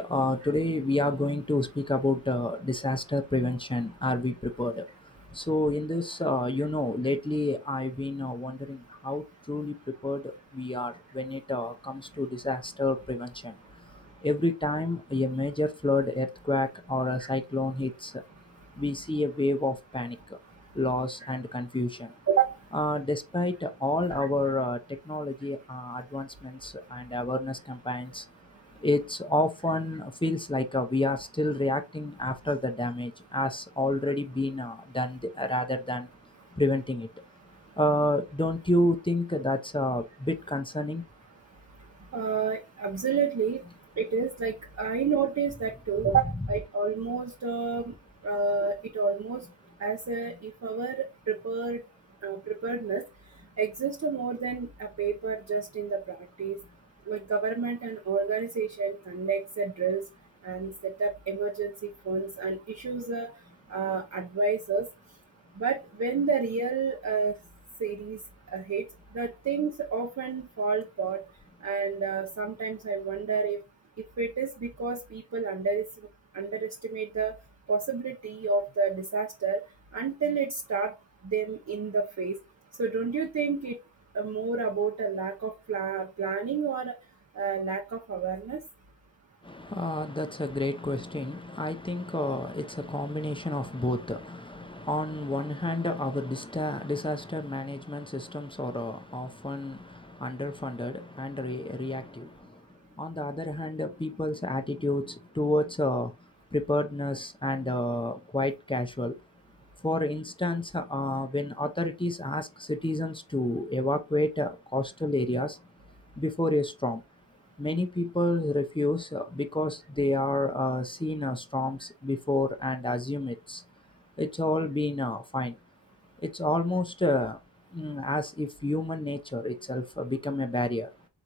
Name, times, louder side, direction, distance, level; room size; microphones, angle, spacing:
voice 1, 0.0-4.9 5.3-13.6 14.2-18.2 18.8-20.4 20.7-22.1 22.7-28.3 28.8-36.1 36.5-37.1 37.8-41.0 89.4-102.6 103.0-106.1 106.5-109.1 109.8-115.6 116.2-117.0 117.6-123.6 124.2-125.6 126.2-127.4 127.7-130.9, left 1 dB, 10° left, 0.7 m, -29 dB
voice 2, 42.1-43.6 44.0-47.9 48.2-49.4 49.8-51.8 52.2-53.0 53.6-56.6 57.1-60.0 60.4-61.7 62.1-63.3 63.7-64.8 65.6-67.3 67.8-68.2 68.5-68.8 69.1-71.2 71.6-73.6 74.2-75.8 76.3-77.3 77.7-79.6 79.9-80.9 81.2-82.3 82.8-83.8 84.1-86.9 87.4-88.6, right 5 dB, 35° right, 0.7 m, -29 dB
4.0 x 3.5 x 2.9 m
cardioid pair, 50°, 44 cm